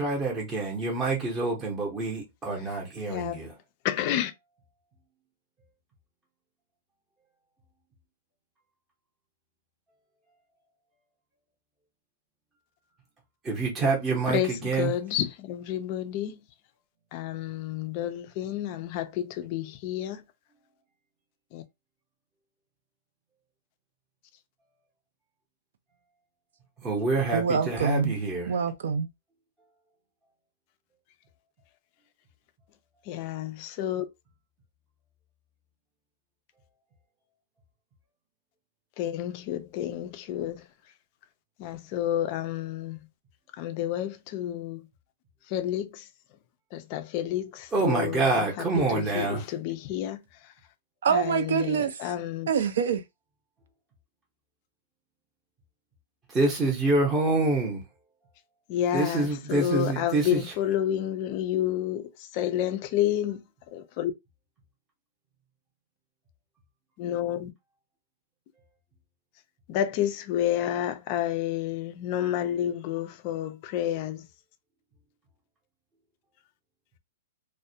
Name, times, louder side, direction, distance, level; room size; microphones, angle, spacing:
voice 1, 0.0-3.6 13.4-14.9 26.8-28.6 47.7-49.5 56.3-57.8 58.9-60.6, right 3 dB, 15° right, 0.7 m, -27 dB
voice 2, 3.1-3.4 3.8-4.3 14.3-16.4 17.1-20.2 21.5-21.6 33.1-34.0 39.0-40.6 41.6-43.0 43.5-44.9 45.5-46.0 46.7-48.5 48.8-50.2 51.1-52.5 58.7-62.0 62.3-63.4 63.7-64.1 67.0-67.5 69.7-74.2, left 11 dB, 30° left, 0.4 m, -30 dB
voice 3, 27.3-28.1 28.5-29.1 51.0-52.0 52.5-53.0, right 6 dB, 70° right, 0.5 m, -25 dB
2.3 x 2.1 x 2.7 m
hypercardioid pair, 170°, 0 cm